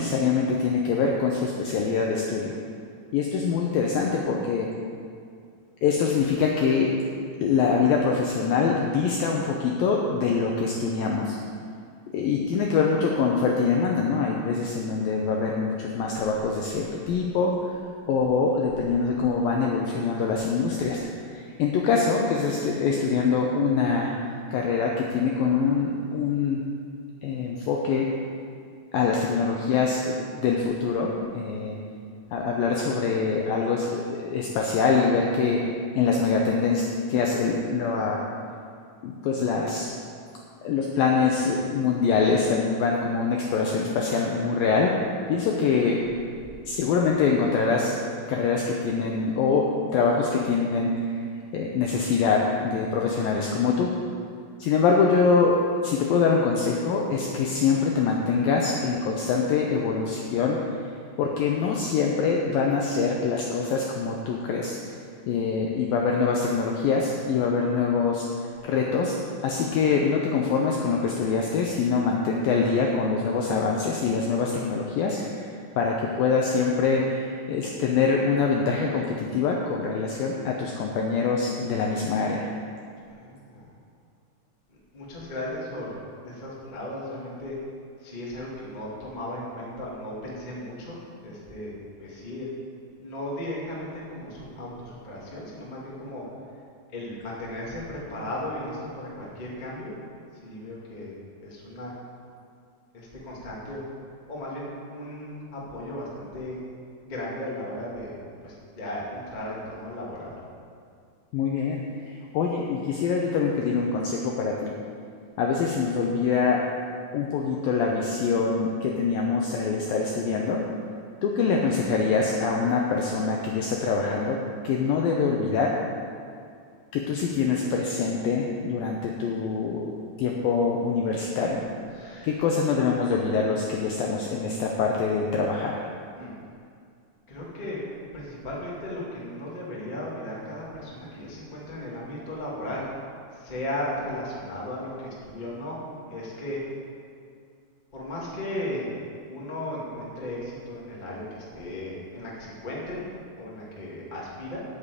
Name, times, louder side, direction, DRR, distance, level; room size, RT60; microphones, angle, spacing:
voice 1, 0.0-2.6 3.1-4.7 5.8-6.9 7.4-11.4 12.1-17.6 18.1-21.0 21.3-24.1 24.5-26.6 27.2-28.1 28.9-31.7 32.3-35.6 36.0-38.2 39.0-39.9 40.6-44.9 45.3-46.0 46.7-48.0 48.3-51.1 51.5-53.9 54.6-60.6 61.2-64.8 65.3-68.2 68.6-69.1 69.4-82.5 111.3-111.8 112.3-114.7 115.4-116.7 117.1-120.6 121.2-124.4 124.6-125.8 126.9-129.9 130.2-131.7 132.2-135.8, left 5 dB, 80° left, 0 dB, 2.1 m, -24 dB
voice 2, 83.1-83.7 84.7-86.0 86.2-87.5 88.0-91.0 91.2-92.5 93.0-96.2 96.9-99.9 100.4-101.1 101.4-101.9 102.9-103.9 104.3-106.6 107.0-108.1 108.4-110.3 131.9-132.4 136.1-136.3 137.3-137.8 138.1-142.9 143.3-145.8 146.1-146.6 147.9-148.9 149.3-153.0 153.4-154.6, left 1 dB, 25° left, -5 dB, 1.0 m, -36 dB
8.5 x 7.4 x 8.3 m, 2.3 s
omnidirectional pair, 5.0 m